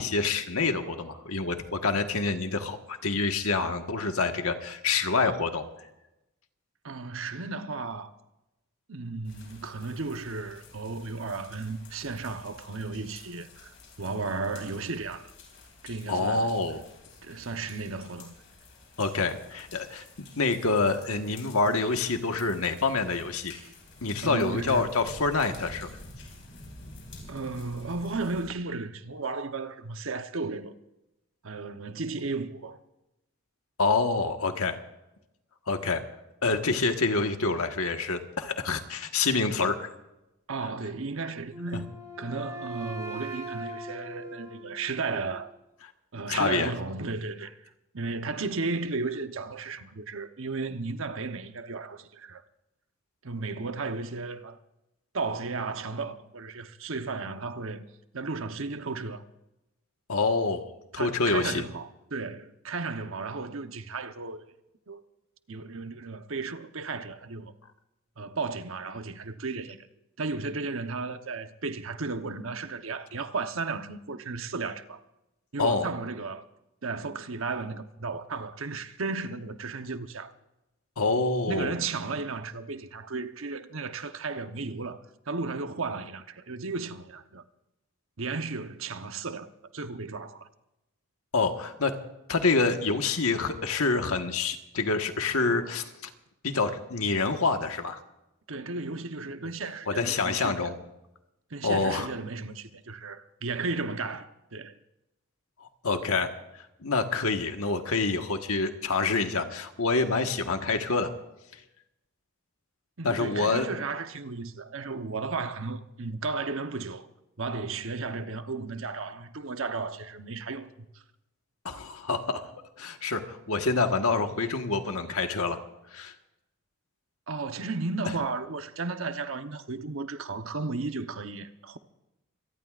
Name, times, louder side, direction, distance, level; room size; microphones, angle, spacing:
voice 1, 0.0-5.6 16.1-16.8 19.0-20.0 20.3-23.6 24.0-25.9 33.8-34.8 35.7-36.0 36.4-39.9 46.3-46.7 60.1-60.6 60.9-61.6 75.6-75.9 81.0-81.7 91.3-91.9 92.3-95.9 96.4-98.0 99.9-100.7 101.6-102.1 105.8-106.3 106.8-111.1 113.0-113.7 121.6-122.4 122.8-125.6 125.9-126.1, left 4 dB, 85° left, 1.5 m, -27 dB
voice 2, 6.8-8.1 8.9-15.3 15.8-16.5 17.2-18.3 24.2-24.9 27.3-30.7 31.4-32.8 40.5-41.9 42.2-45.5 46.1-47.6 47.9-52.4 53.2-54.6 55.1-57.9 58.1-59.2 60.9-64.5 64.9-65.0 65.5-67.5 68.2-69.9 70.2-75.0 75.5-76.4 76.8-80.3 81.5-87.4 88.2-90.5 98.5-100.7 101.5-104.8 113.0-117.1 117.4-120.9 127.3-131.8, right 3 dB, 70° right, 1.0 m, -34 dB
sound 1, 9.2-28.5, left 2 dB, 60° left, 5.6 m, -49 dB
Wind instrument woodwind instrument, 41.5-45.4, right 1 dB, 15° right, 2.8 m, -40 dB
25.5 x 18.5 x 2.5 m
head